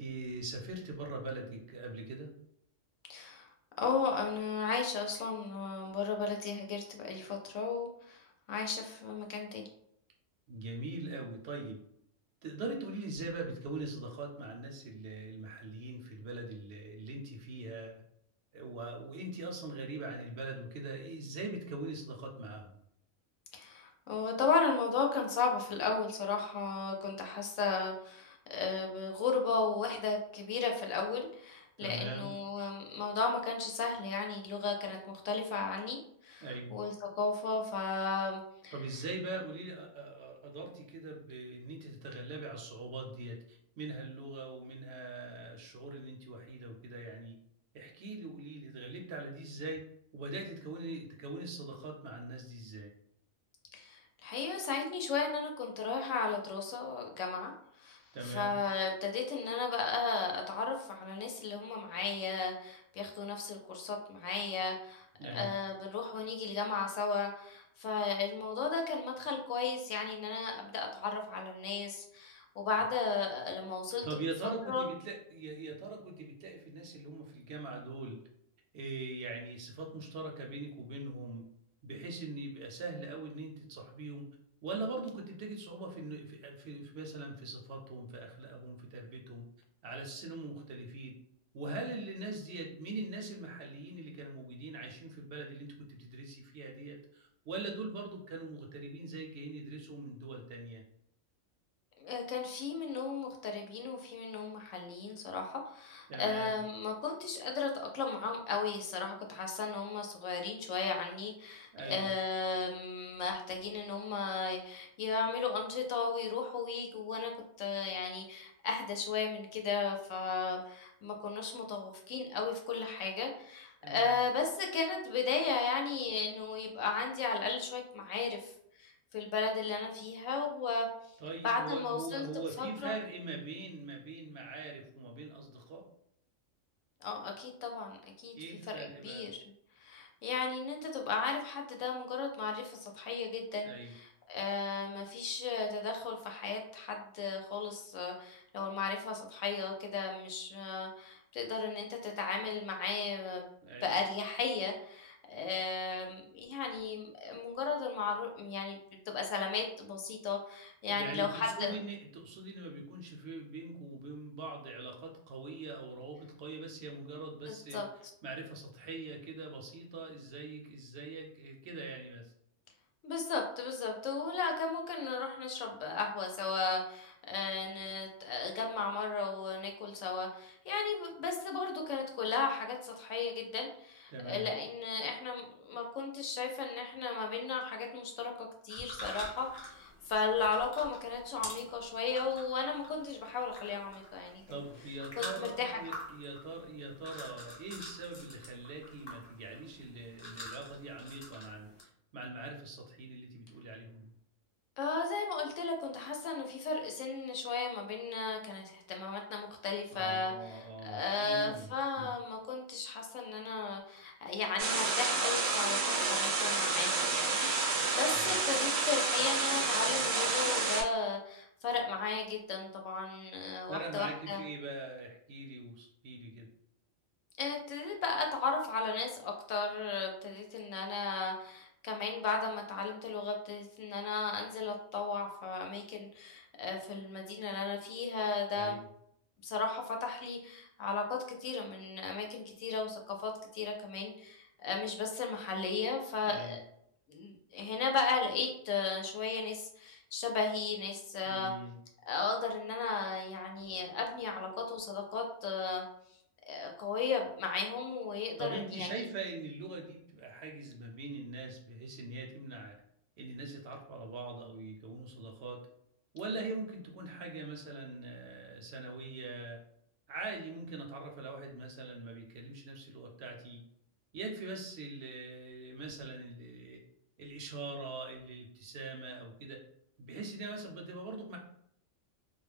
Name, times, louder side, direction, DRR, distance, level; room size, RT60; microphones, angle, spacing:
voice 1, 0.0-2.3 10.5-11.8 12.4-18.0 18.5-22.7 31.8-32.3 36.4-36.8 38.7-47.4 47.7-49.8 50.1-52.9 58.1-58.5 65.2-65.5 74.0-78.2 78.7-81.5 81.8-84.2 84.6-89.4 89.8-91.1 91.5-100.8 106.1-106.5 111.7-112.0 123.8-124.1 131.2-135.9 138.3-139.3 143.6-143.9 153.6-153.9 160.9-167.8 168.2-172.3 184.1-184.5 194.5-201.7 202.1-204.1 209.9-211.7 212.0-212.1 218.1-218.3 223.6-226.5 238.5-238.8 246.2-246.6 251.2-251.8 258.4-262.8 263.2-265.6 266.1-269.6 270.1-273.6 274.1-276.8 277.2-279.6 280.0-281.4, right 2 dB, 65° right, 2 dB, 0.8 m, -42 dB
voice 2, 3.1-3.5 3.8-9.7 23.5-38.7 53.7-57.5 57.8-74.1 74.7-74.9 102.0-117.3 117.6-128.5 128.8-130.9 131.4-132.2 132.6-132.9 137.0-138.3 138.7-139.3 139.8-153.5 153.8-158.8 159.1-161.7 167.5-167.8 173.0-194.4 195.2-195.8 204.8-224.4 227.4-238.8 239.4-246.6 247.1-251.5 252.1-255.8 256.5-259.0, left 5 dB, 75° left, 2 dB, 1.0 m, -35 dB
sound 1, 188.7-201.8, left 1 dB, 30° left, 0.6 m, -47 dB
sound 2, 214.6-220.8, right 4 dB, 90° right, 1.0 m, -30 dB
2.4 x 2.1 x 3.2 m, 0.71 s
omnidirectional pair, 1.3 m